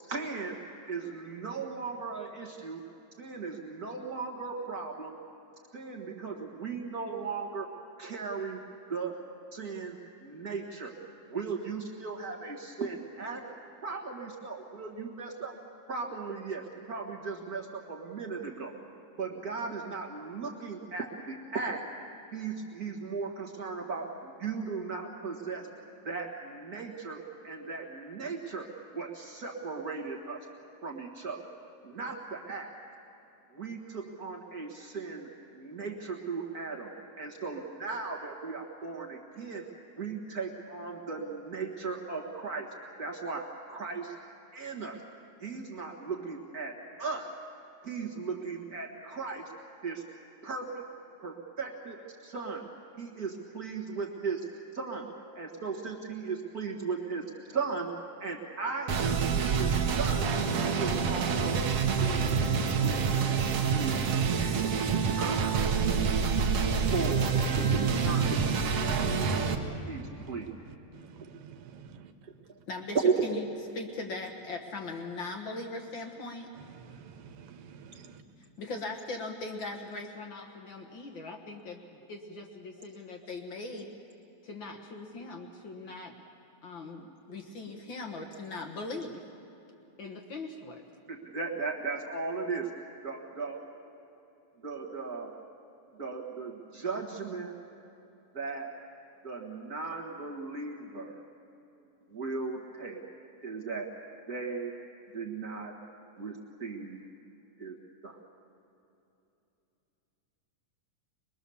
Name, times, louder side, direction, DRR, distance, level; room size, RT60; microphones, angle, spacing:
voice 1, 0.1-2.8 3.2-5.1 5.7-7.7 8.0-8.6 8.9-9.2 9.5-10.9 11.3-13.4 13.8-15.5 15.9-18.7 19.2-21.8 22.3-25.7 26.0-28.6 28.9-30.4 30.8-31.4 31.8-32.7 33.5-36.9 37.2-39.6 40.0-44.1 44.5-45.0 45.4-47.3 47.8-49.5 49.8-50.0 50.4-50.8 51.2-52.7 53.0-55.1 55.3-60.3 60.6-61.7 61.9-62.4 62.7-63.1 63.6-64.1 64.4-64.7 65.2-65.6 66.9-68.3 69.9-70.5 72.9-73.1 91.1-92.8 93.0-93.7 94.6-95.3 95.9-97.6 98.3-98.7 99.2-101.2 102.1-103.0 103.4-103.9 104.3-104.8 105.1-105.7 106.2-107.0 107.6-107.7 108.0-108.2, right 4 dB, 40° right, -1 dB, 1.3 m, -37 dB
sound 1, 58.9-69.5, right 5 dB, 60° right, 1.8 m, -27 dB
voice 2, 71.4-72.1 76.9-77.1 77.4-78.1, right 7 dB, 75° right, 8 dB, 2.7 m, -50 dB
voice 3, 73.7-76.5 78.6-83.9 84.4-86.1 86.6-89.2 90.0-90.8, left 3 dB, 60° left, 3 dB, 1.3 m, -40 dB
23.5 x 22.5 x 7.0 m, 2.9 s
omnidirectional pair, 4.0 m